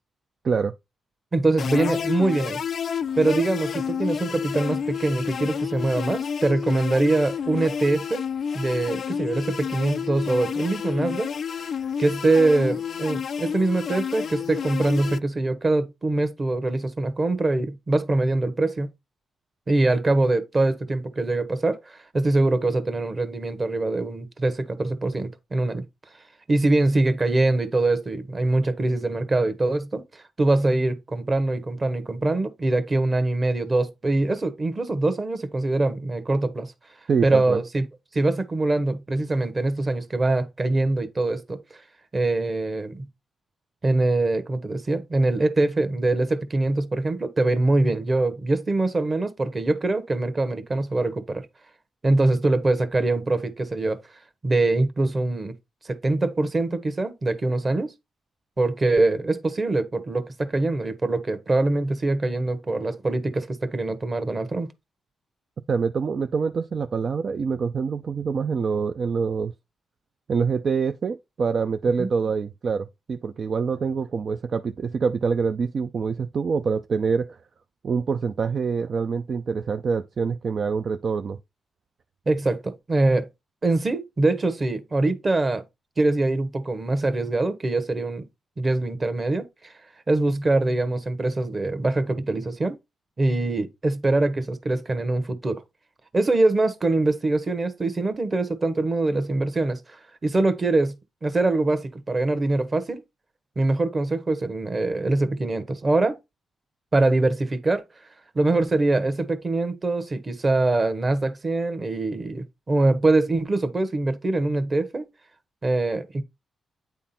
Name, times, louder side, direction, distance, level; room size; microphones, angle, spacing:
voice 1, 1.3-2.6 3.2-8.2 8.5-11.3 12.0-18.9 19.7-25.8 26.5-36.7 37.2-37.8 38.1-41.6 42.1-43.0 43.8-51.5 52.0-54.0 54.4-55.5 55.8-57.9 58.6-64.7 72.0-72.1 82.3-83.3 83.6-85.6 86.0-88.2 88.6-89.7 90.1-92.8 93.2-95.6 96.1-100.9 101.2-103.0 103.6-106.2 106.9-107.8 108.3-115.1 115.6-116.2, right 2 dB, 35° right, 1.4 m, -23 dB
sound 1, 1.6-15.2, left 7 dB, 60° left, 0.4 m, -30 dB
voice 2, 37.1-37.6 65.7-69.5 70.3-77.4 77.8-81.4, right 5 dB, 55° right, 0.5 m, -25 dB
9.1 x 3.6 x 4.2 m
cardioid pair, 70°, 0 cm